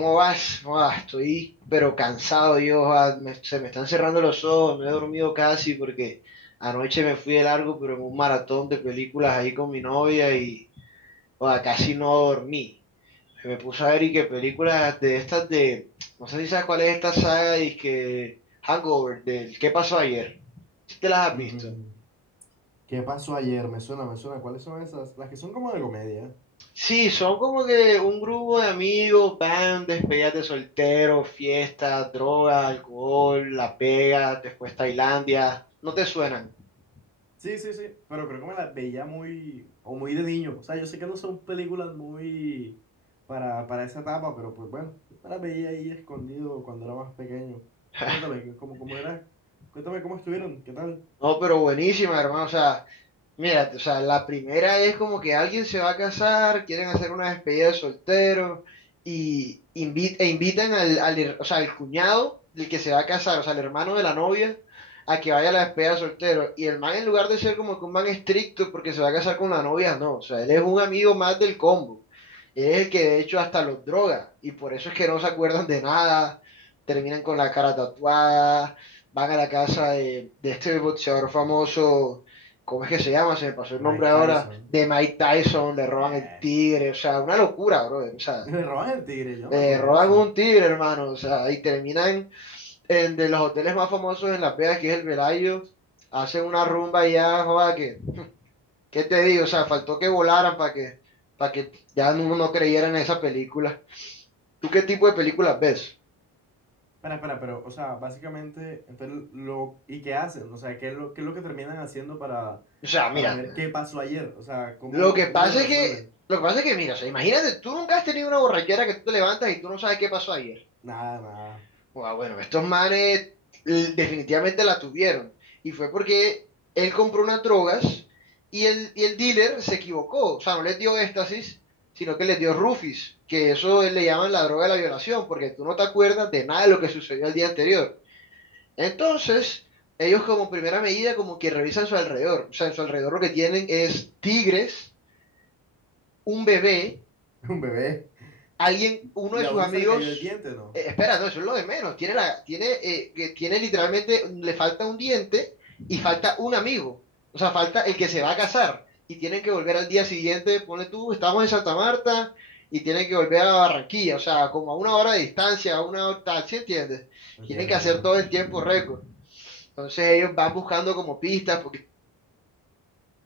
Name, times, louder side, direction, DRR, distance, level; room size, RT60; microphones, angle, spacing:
voice 1, 0.0-10.6 11.4-12.7 13.4-15.8 16.2-18.3 18.6-20.3 21.0-21.7 26.7-35.6 35.8-36.5 47.9-48.3 48.9-49.0 51.2-53.0 53.4-62.3 62.6-84.4 84.7-88.5 89.5-95.6 96.1-98.2 98.9-100.9 101.4-101.7 102.0-104.2 104.6-105.9 112.8-113.3 114.9-115.9 116.3-120.6 122.0-123.2 123.7-126.4 126.8-128.0 128.5-131.5 132.0-137.9 138.8-139.6 140.0-144.9 146.3-146.9 148.6-150.2 150.7-156.9 157.3-158.8 159.2-169.0 169.3-171.8, left 1 dB, 10° left, 3 dB, 0.9 m, -23 dB
voice 2, 21.3-22.0 22.9-26.3 37.4-42.7 43.3-44.9 45.2-47.6 48.1-49.2 49.7-51.0 83.8-84.6 86.0-86.4 88.4-90.2 107.0-112.6 113.1-116.0 120.8-121.6 147.4-148.5 149.3-150.7 158.1-158.3 167.4-168.1, right 1 dB, 5° right, 2 dB, 2.3 m, -33 dB
3.5 x 3.4 x 2.8 m, 0.29 s
supercardioid pair, 40°, 49 cm